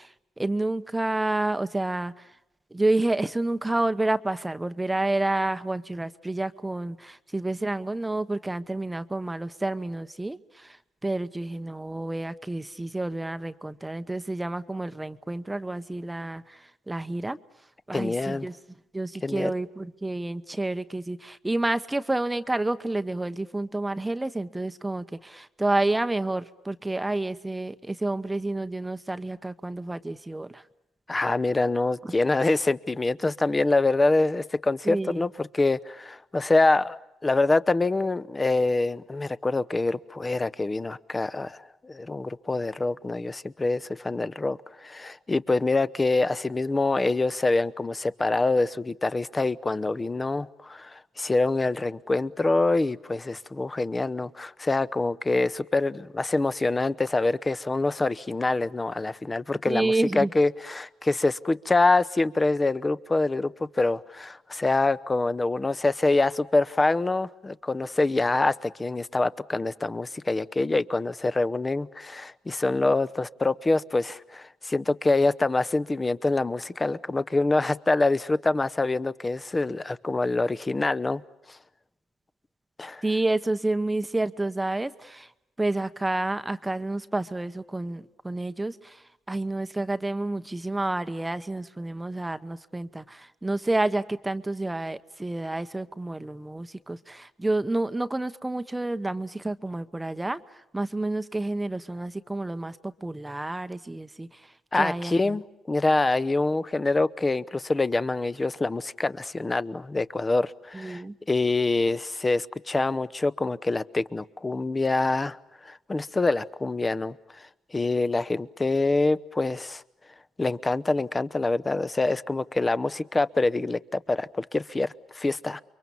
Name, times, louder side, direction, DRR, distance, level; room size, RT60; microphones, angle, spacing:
voice 1, 0.0-2.3 2.7-17.4 17.9-18.6 18.9-30.6 32.0-32.1 34.8-35.3 59.7-60.3 83.0-85.3 85.6-105.4 110.7-111.1, right 2 dB, 10° right, 11 dB, 0.9 m, -29 dB
voice 2, 17.9-18.5 19.2-19.5 31.1-81.2 81.5-81.6 82.8-83.0 104.7-111.0 111.3-115.4 115.6-117.1 117.7-119.8 120.4-125.6, left 2 dB, 20° left, 16 dB, 0.9 m, -25 dB
29.5 x 23.5 x 7.1 m, 0.88 s
cardioid pair, 90°, 0 cm